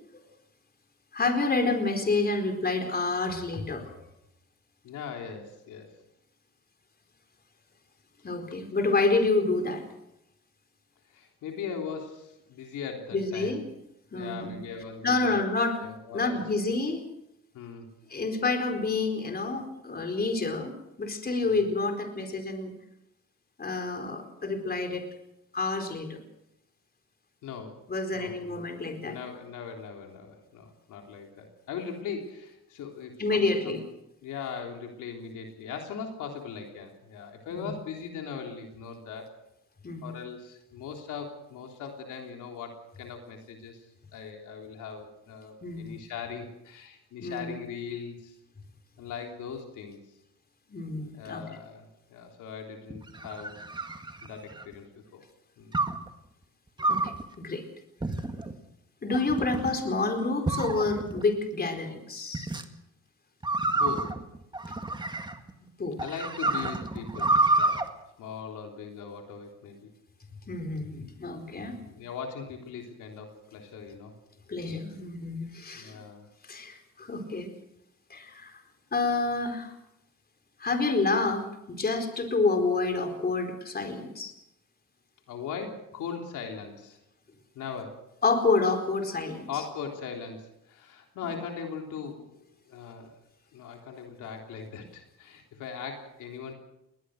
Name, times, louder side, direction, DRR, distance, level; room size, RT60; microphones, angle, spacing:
voice 1, 1.1-4.0 8.2-9.9 13.1-13.6 14.1-14.6 15.0-15.8 16.1-17.0 18.1-22.7 23.6-25.1 25.5-26.2 27.9-29.2 33.2-33.8 37.5-37.7 39.8-40.1 45.6-45.9 47.2-47.5 50.7-51.4 56.9-57.6 59.0-62.5 65.8-66.0 70.5-71.8 74.5-76.0 76.4-77.5 78.1-78.6 78.9-79.7 80.6-84.3 88.2-89.5 91.2-91.3, left 3 dB, 30° left, 6 dB, 4.5 m, -28 dB
voice 2, 4.8-5.9 11.1-13.6 14.1-15.4 15.8-16.4 17.5-17.9 21.4-21.6 27.4-27.8 28.1-28.6 29.0-33.8 34.2-39.3 40.0-43.9 44.1-48.4 49.0-50.0 51.1-53.6 54.2-55.2 55.6-55.8 63.8-64.2 66.0-69.9 71.8-74.2 74.5-74.8 75.7-76.3 85.3-87.0 87.5-88.0 89.5-93.1 93.5-96.5, left 6 dB, 85° left, 2 dB, 3.6 m, -40 dB
sound 1, 52.9-54.7 55.7-56.1 56.8-57.2 58.0-58.5 59.1-59.8 60.5-61.2 62.3-62.6 63.4-65.5 66.0-67.8, right 2 dB, 15° right, 2.0 m, -28 dB
21.0 x 20.0 x 6.5 m, 0.85 s
cardioid pair, 90°, 30 cm